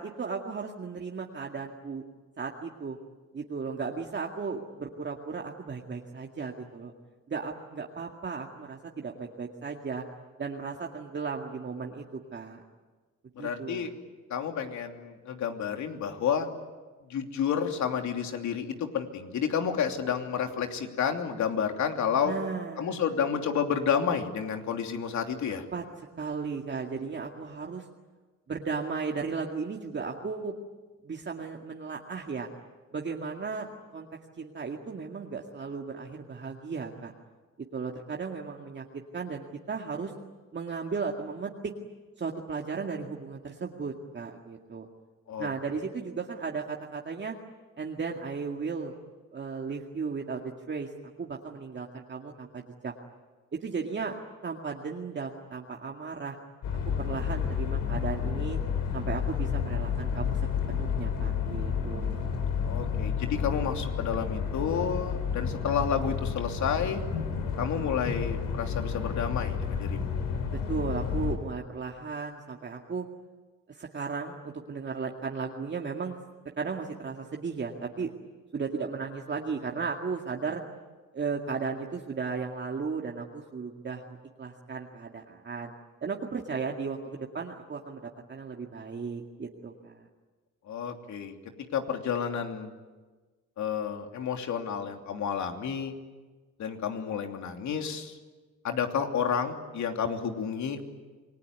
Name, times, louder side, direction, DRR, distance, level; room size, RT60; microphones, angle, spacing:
voice 1, 0.0-2.0 2.4-3.0 3.3-6.9 7.3-10.0 10.4-12.6 13.4-13.9 22.2-23.0 25.7-25.8 26.2-27.8 28.5-30.5 31.0-32.5 32.9-34.1 34.4-37.1 37.7-38.8 39.1-40.1 40.5-41.5 42.2-44.9 45.4-47.4 47.8-49.0 49.3-50.4 50.7-50.9 51.2-52.9 53.6-54.1 54.4-56.4 57.0-58.6 58.9-60.4 60.7-62.3 70.7-73.1 73.8-76.2 76.6-78.1 78.5-80.6 81.1-85.7 86.0-88.0 88.3-90.1, right 5 dB, 35° right, 0 dB, 2.2 m, -35 dB
voice 2, 13.3-13.9 14.3-16.5 17.1-22.3 22.8-25.6 45.3-45.5 62.6-67.0 67.6-70.1 90.7-91.4 91.7-92.7 93.6-96.0 96.6-98.2 98.6-100.8, left 7 dB, 70° left, 4 dB, 3.0 m, -30 dB
sound 1, 56.6-71.4, left 6 dB, 85° left, 4.0 m, -31 dB
28.0 x 20.5 x 9.4 m, 1.3 s
cardioid pair, 90°, 30 cm